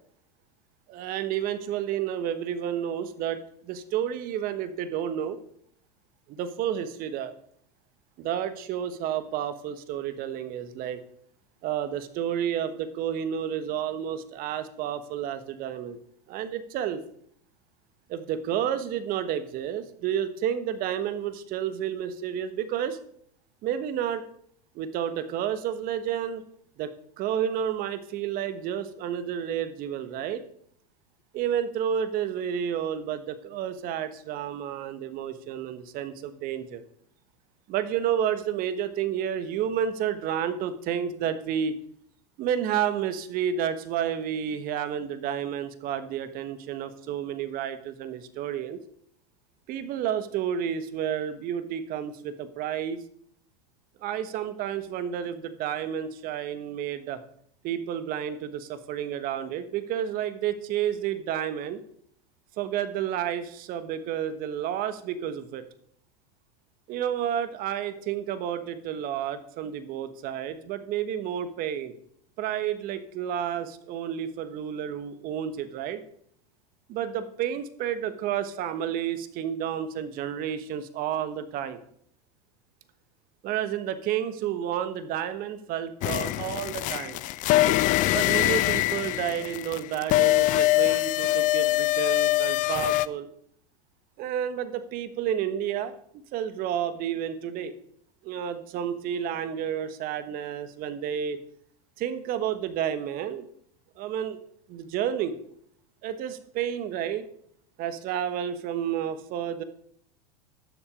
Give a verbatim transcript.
And eventually now everyone knows that the story, even if they don't know the full history there, that shows how powerful storytelling is. Like uh, the story of the Kohinoor is almost as powerful as the diamond and itself. If the curse did not exist, do you think the diamond would still feel mysterious? Because maybe not. Without the curse of legend, the Kohinoor might feel like just another rare jewel, right? Even though it is very old, but the curse adds drama and emotion and the sense of danger. But you know what's the major thing here? Humans are drawn to things that we men have mystery. That's why we haven't the diamonds caught the attention of so many writers and historians. People love stories where beauty comes with a price. I sometimes wonder if the diamond shine made uh, people blind to the suffering around it because, like, they chase the diamond, forget the lives uh, because they lost because of it. You know what? I think about it a lot from the both sides, but maybe more pain. Pride, like, lasts only for ruler who owns it, right? But the pain spread across families, kingdoms, and generations all the time. Whereas in the kings who won the diamond felt proud all the time. But many people died in those battles. The queens who took it Britain felt powerful. And but the people in India felt robbed even today. Uh, some feel anger or sadness when they think about the diamond. I mean, the journey. It is pain, right? Has traveled from uh, further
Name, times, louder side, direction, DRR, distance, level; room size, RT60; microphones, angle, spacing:
voice 1, 0.9-3.4 3.6-5.4 6.3-7.3 8.2-11.0 11.6-16.0 16.3-17.0 18.1-23.0 23.6-24.2 24.7-26.4 26.8-30.4 31.3-36.8 37.7-41.7 42.4-48.8 49.7-53.0 54.0-57.2 57.6-61.8 62.6-65.6 66.9-71.9 72.4-76.0 76.9-81.8 83.4-87.2 88.1-93.3 94.2-95.9 96.3-97.7 98.2-101.4 102.0-103.5 104.0-104.4 104.7-105.4 106.0-107.3 107.8-109.6, right 9 dB, 45° right, 11 dB, 1.3 m, -30 dB
sound 1, 86.0-93.1, left 17 dB, 40° left, 0.5 m, -23 dB
12.0 x 7.2 x 5.2 m, 0.66 s
hypercardioid pair, 100°, 20 cm